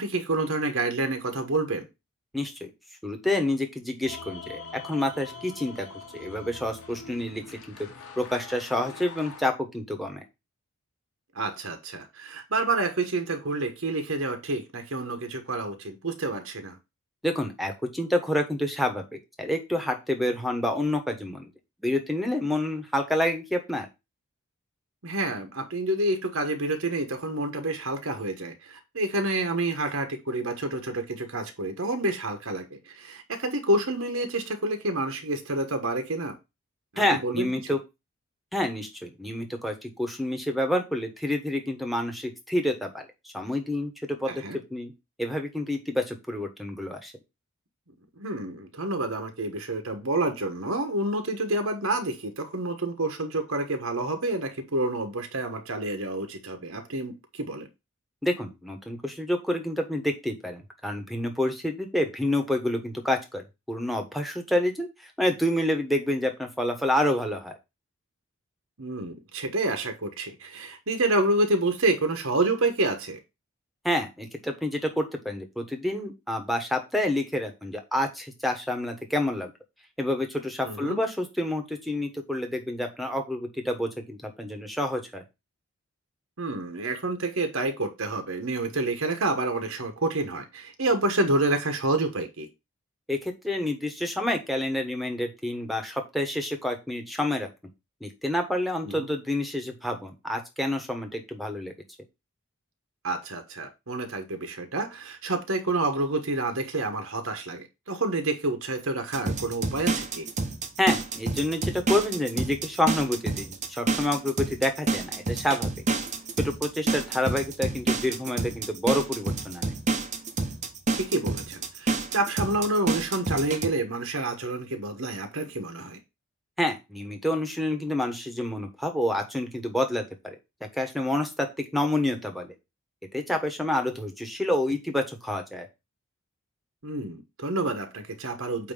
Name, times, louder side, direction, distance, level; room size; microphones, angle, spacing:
voice 1, 0.0-1.9 11.3-16.8 25.0-36.4 36.9-37.5 44.3-44.6 48.2-57.7 68.8-73.2 80.6-81.0 86.4-92.5 98.8-99.1 103.0-110.3 120.9-126.0 136.8-138.7, right 2 dB, 70° right, 1.3 m, -28 dB
voice 2, 2.3-2.7 3.0-4.6 4.8-5.9 6.1-7.6 8.2-10.2 17.2-21.5 21.8-23.9 37.0-37.8 38.5-43.1 43.3-44.9 45.2-47.1 58.2-63.4 63.7-64.9 65.2-67.5 73.8-79.5 80.0-85.2 93.1-97.5 98.0-101.7 110.8-115.7 116.4-119.7 126.6-130.3 130.7-131.5 131.7-132.5 133.1-135.7, left 1 dB, ahead, 1.3 m, -28 dB
sound 1, 4.1-9.4, left 4 dB, 85° left, 1.5 m, -43 dB
sound 2, 109.1-123.7, right 3 dB, 30° right, 0.9 m, -29 dB
8.8 x 3.0 x 5.6 m
head